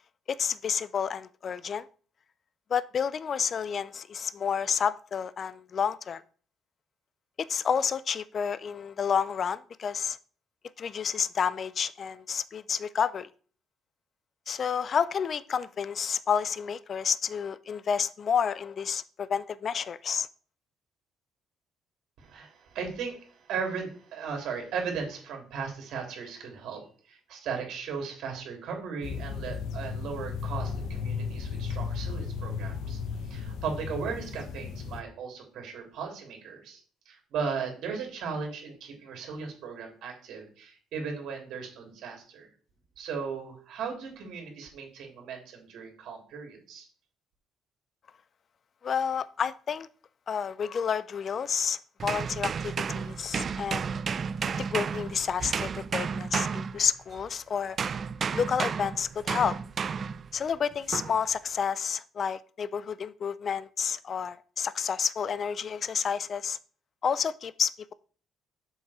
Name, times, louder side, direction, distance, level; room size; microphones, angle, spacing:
voice 1, 0.3-1.8 2.7-6.2 7.4-10.2 10.8-13.3 14.5-20.3 48.8-49.9 50.3-53.9 54.6-57.8 58.3-59.6 60.3-66.6 67.0-67.9, left 7 dB, 40° left, 0.3 m, -30 dB
voice 2, 22.2-36.8 37.0-42.5 43.0-46.9, right 6 dB, 65° right, 3.0 m, -37 dB
Winter quiet small town dog and crow far away, 29.0-35.0, left 5 dB, 65° left, 0.9 m, -35 dB
sound 1, 52.0-57.3 57.8-60.3 60.9-61.2, right 6 dB, 35° right, 0.3 m, -32 dB
7.4 x 5.6 x 4.2 m
cardioid pair, 130°, 0 cm